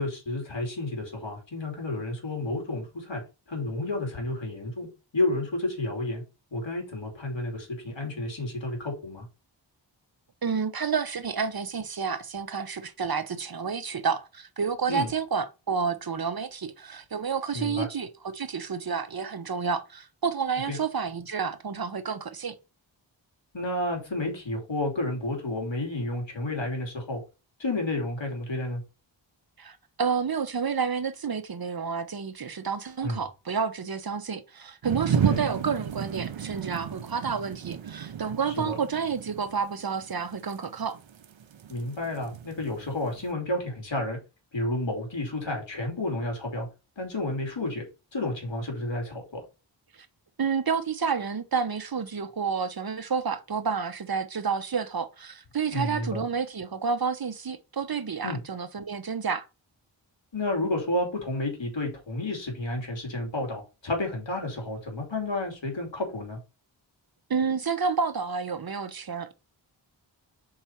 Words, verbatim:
这食材信息的时候啊，经常看到有人说某种蔬菜它农药的残留很严重，也有人说这是谣言。我该怎么判断那个食品安全的信息到底靠谱吗？嗯，判断食品安全信息啊，先看是不是来自权威渠道，比如国家嗯，监管或主流媒体，有没有科学依明白。据和具体数据啊，也很重要。不同来源说 OK，法一致啊，通常会更可信。那自媒体或个人博主没引用权威来源的时候，这类内容该怎么对待呢？呃，没有权威来源的自媒体内容啊，建议只是当参嗯，考，不要直接相信。很多时候带有个人观点，甚至啊会夸大问题。等官是的，方或专业机构发布消息啊，会更可靠。明白了。那个有时候啊，新闻标题很吓人，比如某地蔬菜全部农药超标，但正文没数据，这种情况是不是在炒作？嗯，标题吓人，但没数据或权威说法，多半啊是在制造噱头。可以查查主流嗯，媒体和官方信息，多对比啊，嗯。就能分辨真假。那如果说不同媒体对同一食品安全事件的报道差别很大的时候，怎么判断谁更靠谱呢？嗯，先看报道啊有没有权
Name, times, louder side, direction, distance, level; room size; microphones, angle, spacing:
voice 1, 0.0-3.2 3.5-6.2 6.5-9.2 14.9-15.1 17.5-17.9 20.7-20.8 23.5-27.2 27.6-28.8 33.0-33.2 35.3-35.4 38.5-38.7 41.7-44.2 44.5-46.7 47.0-47.8 48.1-49.4 55.7-56.2 58.2-58.4 60.3-66.4, left 2 dB, 70° left, 2.9 m, -31 dB
voice 2, 10.4-22.5 29.6-41.0 50.4-59.5 67.3-69.3, right 6 dB, 50° right, 0.8 m, -30 dB
sound 1, 34.8-43.3, right 8 dB, 80° right, 0.7 m, -33 dB
4.7 x 4.4 x 5.7 m
wide cardioid pair, 60°, 46 cm